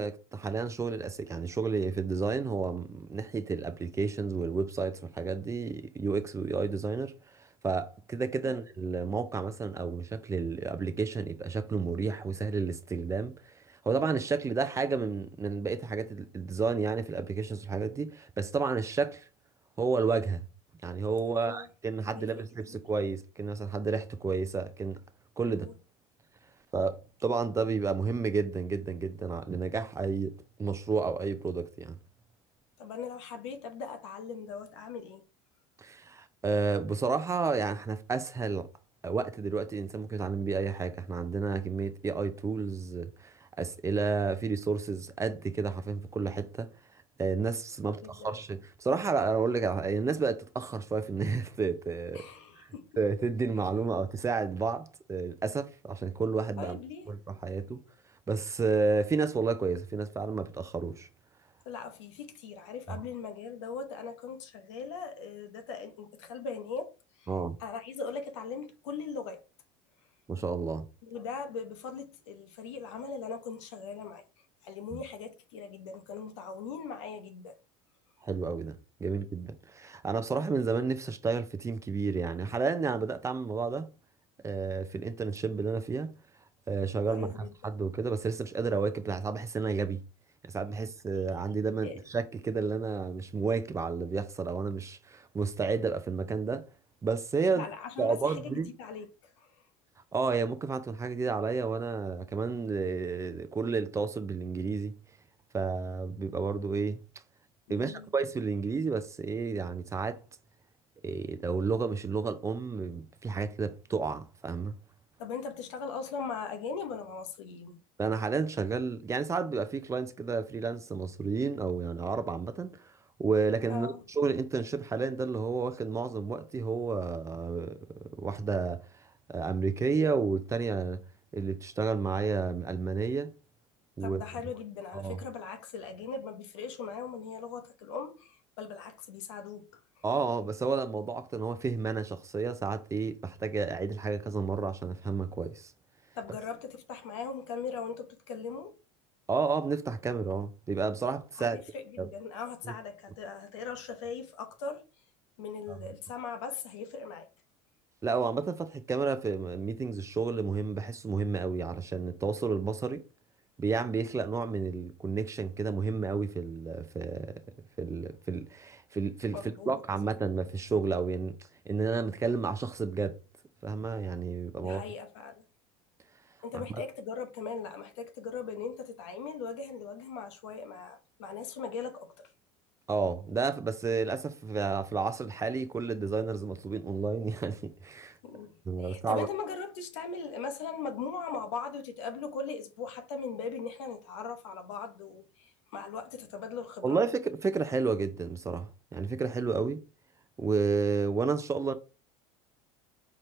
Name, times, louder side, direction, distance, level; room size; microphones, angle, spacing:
voice 1, 0.0-19.3 19.8-20.4 20.8-25.0 25.4-25.7 26.7-32.0 35.8-38.7 39.0-46.7 47.2-52.3 52.6-52.7 53.0-56.8 57.1-57.8 58.3-61.1 67.3-67.6 70.3-70.9 74.9-75.0 78.2-83.9 84.4-86.1 86.7-90.0 90.5-96.7 97.0-97.6 98.0-98.7 100.1-104.9 105.5-107.0 107.7-110.2 111.0-114.7 118.0-122.9 123.2-128.8 129.3-131.0 131.3-133.3 134.0-134.2 134.9-135.2 140.0-145.7 149.3-151.6 152.0-152.1 152.7-152.8 158.0-163.0 163.6-167.4 167.8-169.4 169.7-171.4 171.7-173.2 173.6-174.8 182.9-188.2 188.7-189.3 196.8-199.8 200.4-201.7, right 4 dB, 20° right, 0.5 m, -31 dB
voice 2, 21.3-21.7 22.1-22.8 25.5-25.7 32.8-35.2 47.8-48.4 52.1-52.9 56.6-57.1 61.7-66.9 67.2-67.3 67.6-69.4 71.0-74.2 74.6-77.5 87.1-87.5 91.8-92.0 97.5-99.5 107.7-108.1 115.2-117.8 123.7-124.0 134.0-139.7 140.0-140.1 146.1-148.8 151.4-154.8 155.4-157.3 169.3-169.8 174.6-175.4 176.4-182.3 188.2-197.0, left 5 dB, 90° left, 0.8 m, -40 dB
4.7 x 3.0 x 3.1 m
supercardioid pair, 105°, 15 cm